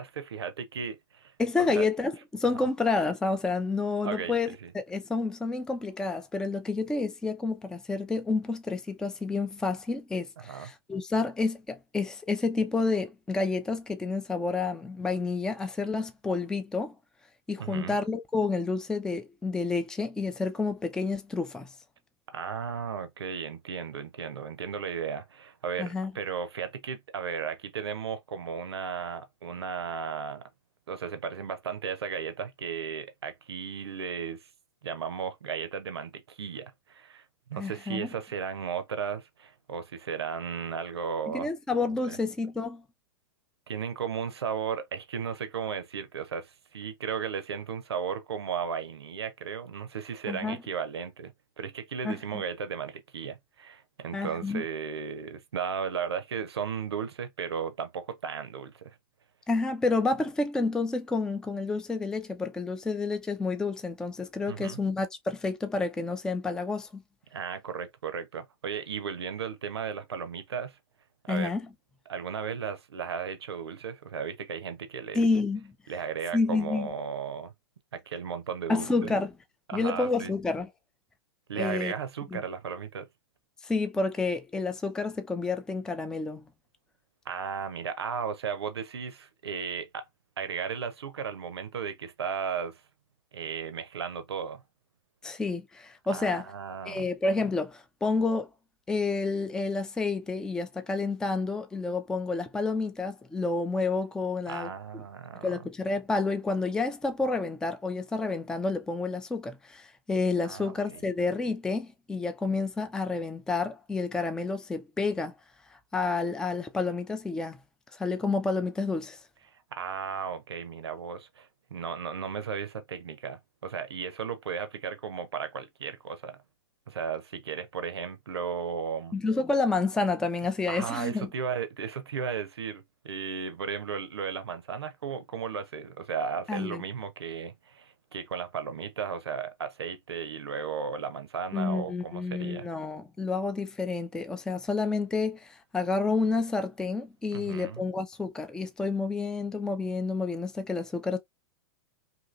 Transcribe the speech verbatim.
Fíjate que, Esas o sea, galletas son ajá, compradas, ¿ah? O sea, no, ok, no sí, puedes, sí. eh, son, son bien complicadas, pero lo que yo te decía como para hacerte un postrecito así bien fácil es Ajá, usar es, es- ese tipo de galletas que tienen sabor a vainilla, hacerlas polvito y ujú. juntarlo con el dulce de, de leche y hacer como pequeñas trufas. Ah, ok, entiendo, entiendo, entiendo la idea. A ver, Ajá. pero fíjate que, a ver, aquí tenemos como una, una, o sea, se parecen bastante a esas galletas que aquí les llamamos galletas de mantequilla. No sé si Ajá. esas serán otras o si serán Y algo, tienen sabor no sé. dulcecito. Tienen como un sabor, es que no sé cómo decirte, o sea, sí creo que le siento un sabor como a vainilla, creo. No sé si serán Ajá. equivalentes, pero es que aquí les decimos Ajá. galletas de mantequilla. Ajá. Entonces, nada, la verdad es que son dulces, pero tampoco tan dulces. Ajá, pero va perfecto entonces con, con el dulce de leche, porque el dulce de leche es muy dulce, entonces creo que es Ujú. un match perfecto para que no sea empalagoso. Ah, correcto, correcto. Oye, y volviendo al tema de las palomitas, a ver, Ajá. ¿alguna vez las, las has hecho dulces? O sea, viste que hay gente que les, Sí, les agrega sí, sí, sí. como aquel montón de dulces. Azúcar. Yo le Ajá, pongo sí. azúcar. ¿Le Eh, agregas azúcar a las palomitas? sí, porque el azúcar se convierte en caramelo. Ah, mira, ah, o sea, vos decís eh, a- agregar el azúcar al momento de que estás eh, mezclando todo. Sí, o sea, Ah, eh, por ejemplo, pongo el, el aceite y ya está calentando y luego pongo las palomitas, lo muevo con la, con la ah, cuchara de palo y cuando ya está por reventar o ya está reventando le pongo el azúcar. El ah, azúcar ok. se derrite y ya comienza a reventar y el caramelo se pega al- a las palomitas y ya sale como palomitas dulces. Ah, ok, mira vos. No, no, no me sabía esa técnica. O sea, y eso lo puedes aplicar como para cualquier cosa. O sea, si quieres, por ejemplo. Incluso con la manzana también hacía eso. Ah, eso te iba a, eso te iba a decir. Eh, por ejemplo, lo de las manzanas, ¿cómo, cómo lo haces? O sea, ¿haces lo mismo que, que con las palomitas? O sea, aceite y luego la manzana, ¿o cómo Mm, sería? No, lo hago diferente. O sea, solamente agarro una sartén y le Ujú. pongo azúcar y estoy moviendo, moviendo, moviendo hasta que el azúcar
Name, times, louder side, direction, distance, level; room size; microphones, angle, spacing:
voice 1, 0.0-1.3 1.6-1.9 4.0-4.7 10.4-10.7 17.6-18.0 22.3-30.4 30.9-34.5 34.8-37.2 37.5-41.5 42.0-42.2 43.7-59.0 64.5-64.8 67.3-70.8 71.2-71.5 72.1-75.2 75.9-77.5 77.9-79.1 79.7-80.3 81.5-83.1 87.3-90.1 90.4-92.8 93.3-94.6 96.1-97.1 104.5-105.6 110.4-111.0 119.7-126.4 126.9-129.2 130.7-142.7 147.3-147.8, right 6 dB, 75° right, 0.6 m, -35 dB
voice 2, 1.4-4.5 4.7-16.9 17.5-21.7 25.8-26.1 37.5-38.1 41.3-42.8 50.3-50.6 52.0-52.2 54.1-54.6 59.5-67.0 71.3-71.7 75.1-75.7 76.3-76.9 78.7-79.3 79.7-80.7 81.6-81.9 82.3-82.4 83.6-86.4 95.2-96.5 96.9-98.5 98.9-105.0 105.4-115.3 115.7-117.6 117.9-119.2 129.1-131.3 136.5-136.8 141.5-151.2, left 3 dB, 5° left, 0.3 m, -29 dB
2.8 x 2.6 x 2.4 m
figure-of-eight pair, 100°, 14 cm